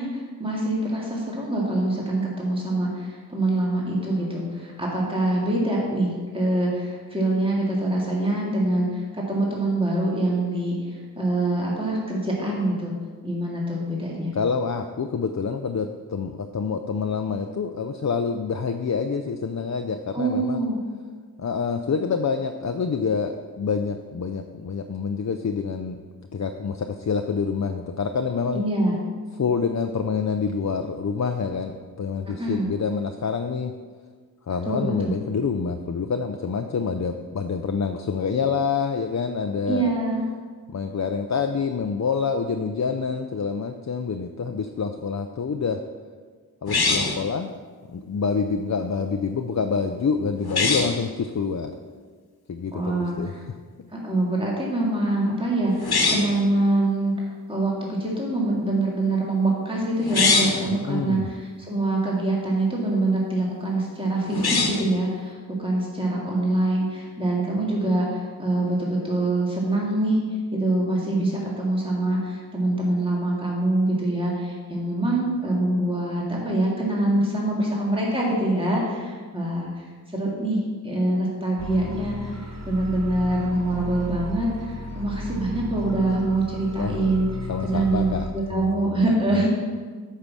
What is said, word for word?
Masih terasa seru nggak kalau misalkan ketemu sama teman lama itu gitu? Apakah beda nih, eee, feel-nya gitu atau rasanya dengan ketemu teman baru yang di, eee, apa, kerjaan gitu, gimana tuh bedanya? Kalau aku kebetulan pada tem ketemu teman lama itu, aku selalu bahagia aja sih, senang aja karena memang Oh, heeh, sebenarnya kita banyak aku juga banyak banyak banyak momen juga sih dengan ketika aku masa kecil aku di rumah gitu, karena kan memang iya, full dengan permainan di luar rumah ya kan, permainan fisik. mhm, Beda sama anak sekarang nih, betul kawan betul. main-main di rumah. Kalau dulu kan macam-macam, ada ada berenang ke sungainya lah, ya kan, ada Iya, main kelereng tadi, main bola, hujan-hujanan, segala macam. Dan itu habis pulang sekolah tuh udah, habis pulang sekolah, babi bi buka babi bibu buka baju, ganti baju, langsung cus keluar. Kayak gitu terus wah, deh. heeh, berarti memang apa ya, kenangan, eee, waktu kecil tuh memang bener-bener membekas gitu ya buat kamu karena Mhm. semua kegiatannya itu benar-benar dilakukan secara fisik gitu ya, bukan secara online dan kamu juga, eee, betul-betul senang nih gitu masih bisa ketemu sama teman-teman lama kamu gitu ya, yang memang, eee, membuat apa ya, kenangan bersama bersama mereka gitu ya. Wah, seru nih, eee, nostalgianya bener-bener memorable banget. Makasih banyak loh udah mau ceritain Oh, sama-sama, kenangan Kak. kecil kamu.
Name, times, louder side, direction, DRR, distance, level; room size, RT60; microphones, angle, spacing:
voice 1, 0.0-12.9 13.2-14.3 20.1-20.8 28.6-29.0 32.4-32.7 34.6-35.1 39.7-40.2 52.7-53.2 53.9-70.2 70.5-87.3 87.6-89.5, right 2 dB, 15° right, -4 dB, 2.0 m, -25 dB
voice 2, 14.3-20.6 21.4-26.0 26.3-28.6 29.3-33.7 34.5-39.9 40.7-45.8 46.6-47.5 47.9-51.7 52.5-53.5 60.7-61.3 86.8-87.0 87.5-89.0, left 5 dB, 50° left, 6 dB, 0.5 m, -27 dB
sound 1, 46.7-47.3 50.4-51.0 55.8-56.4 60.0-60.7 64.3-64.9, left 4 dB, 85° left, 1.1 m, -22 dB
sound 2, 81.6-88.3, equal, 45° right, 1.0 m, -35 dB
8.5 x 5.6 x 6.2 m, 1.5 s
wide cardioid pair, 50°, 37 cm